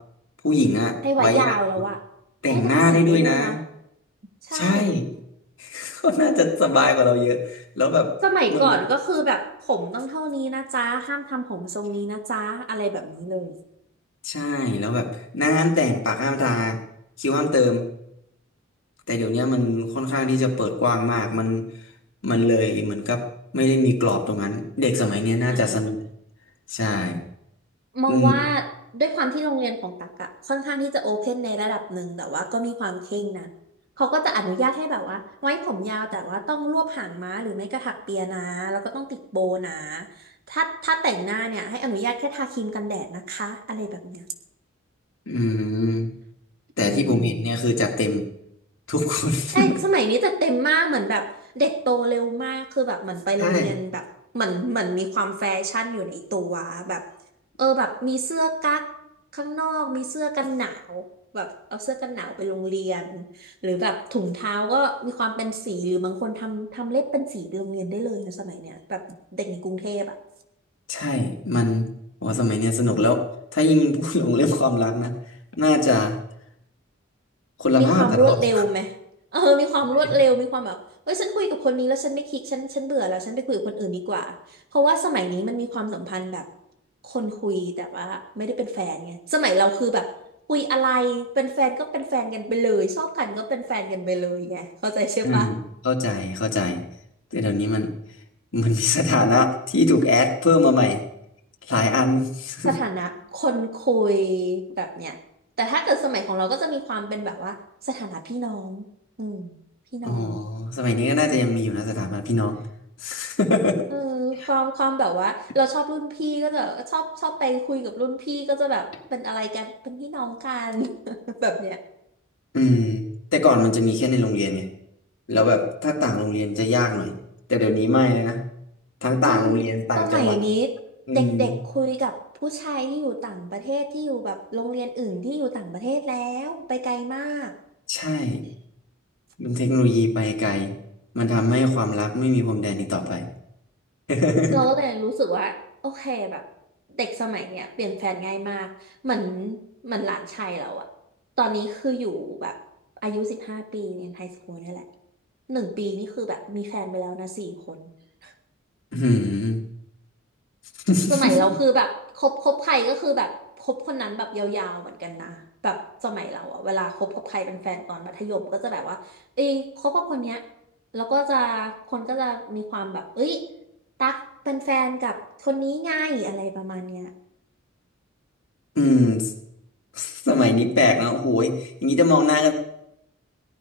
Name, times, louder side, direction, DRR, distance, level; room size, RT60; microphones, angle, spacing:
voice 1, 0.4-1.6 2.4-3.6 4.5-5.1 5.6-8.1 8.5-8.8 14.2-16.8 17.2-17.9 19.1-21.7 22.2-23.2 23.5-26.0 26.7-27.2 28.1-28.3 45.3-46.1 46.8-48.3 48.9-49.7 53.4-53.7 70.9-71.9 72.2-73.2 73.5-75.1 75.6-76.2 77.6-78.4 95.2-95.5 95.8-96.8 97.3-97.9 98.5-101.0 101.7-102.7 110.0-112.6 113.0-113.9 114.4-114.5 122.5-123.1 123.3-124.7 125.3-127.1 127.5-128.4 129.0-130.4 131.1-131.5 137.9-138.4 139.4-140.8 141.1-143.3 144.1-144.6 158.9-159.6 160.9-161.5 178.8-179.3 180.0-182.5, left 2 dB, 90° left, 3 dB, 2.0 m, -21 dB
voice 2, 1.0-2.0 2.5-3.6 4.4-5.0 8.2-13.6 25.5-25.9 27.9-28.7 28.9-33.5 34.0-40.1 40.5-44.2 46.8-47.5 49.5-54.0 54.3-57.1 57.6-58.9 59.3-61.0 61.3-69.0 69.3-70.1 77.7-78.9 79.3-80.8 81.1-84.4 84.7-86.5 87.0-90.1 90.5-95.5 102.6-105.2 105.6-107.6 107.9-108.8 109.2-109.6 109.9-110.5 113.9-121.8 129.2-129.6 129.9-130.7 131.1-137.5 144.5-146.4 146.9-148.7 149.0-150.9 151.4-152.6 153.0-154.8 155.5-157.9 161.1-169.0 169.4-170.4 170.9-173.4 174.0-177.1, right 2 dB, 50° right, 6 dB, 1.6 m, -25 dB
17.5 x 12.0 x 5.4 m, 0.77 s
head